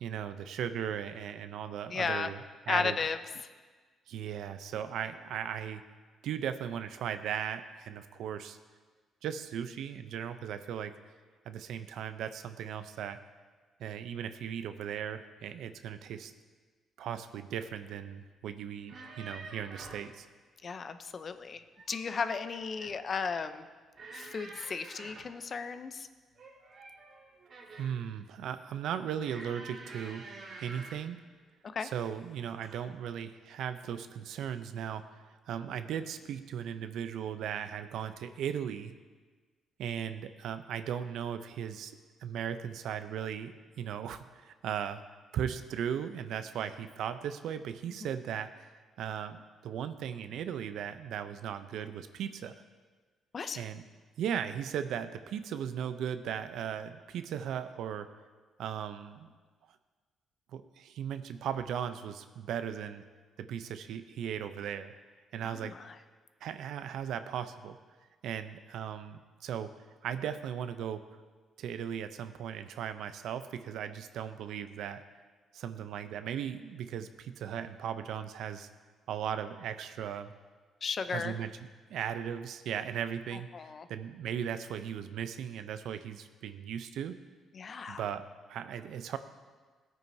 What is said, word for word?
you know, the sugar a and all the Yeah, other added additives. Yeah, so I I I do definitely wanna try that, and of course, just sushi in general, 'cause I feel like at the same time, that's something else that, uh, even if you eat over there, i it's gonna taste possibly different than what you eat, you know, here in the States. Yeah, absolutely. Do you have any, um, food safety concerns? Hmm, I I'm not really allergic to anything, Okay. so, you know, I don't really have those concerns. Now, um, I did speak to an individual that had gone to Italy, and, um, I don't know if his American side really, you know, uh, pushed through, and that's why he thought this way, but he Mhm. said that, uh, the one thing in Italy that that was not good was pizza. What? And Yeah, he said that the pizza was no good, that, uh, Pizza Hut or, um, w he mentioned Papa John's was better than the pizza she he ate over there, and I was Oh like, my. "Ho ho how's that possible?" And, um, so I definitely wanna go to Italy at some point and try it myself because I just don't believe that something like that maybe because Pizza Hut and Papa John's has a lot of extra, as we Sugar. mentioned, additives yeah, and everything, Mhm. then maybe that's what he was missing, and that's what he's been used to, Yeah. but I I it's har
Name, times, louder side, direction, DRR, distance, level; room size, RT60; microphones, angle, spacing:
voice 1, 0.0-3.0 4.1-5.8 6.2-8.6 9.2-11.0 11.5-13.2 13.8-16.3 17.0-20.3 27.8-30.3 30.6-31.2 31.8-35.2 35.5-38.9 39.8-41.9 42.2-45.0 45.3-48.7 49.0-52.6 53.6-53.8 54.2-58.1 58.6-59.3 60.5-63.0 63.4-65.0 65.3-65.8 66.4-67.8 68.2-69.7 70.0-71.0 71.6-75.0 75.5-78.7 79.1-80.3 81.1-81.5 81.9-83.5 83.9-87.2 87.9-89.2, right 8 dB, 80° right, 10 dB, 0.6 m, -37 dB
voice 2, 1.9-2.3 2.7-3.2 20.6-21.6 21.9-23.7 24.1-26.1 31.7-31.9 53.3-53.6 65.4-65.9 80.8-81.3 83.5-83.9 87.5-88.0, left 5 dB, 45° left, 11 dB, 0.6 m, -35 dB
sound 1, 18.7-20.1 21.5-22.2 22.5-23.0 23.9-25.4 26.3-28.0 29.2-31.1 32.0-32.3 32.6-32.8, right 3 dB, 60° right, 3.0 m, -48 dB
17.0 x 9.2 x 2.7 m, 1.4 s
cardioid pair, 90°, 0 cm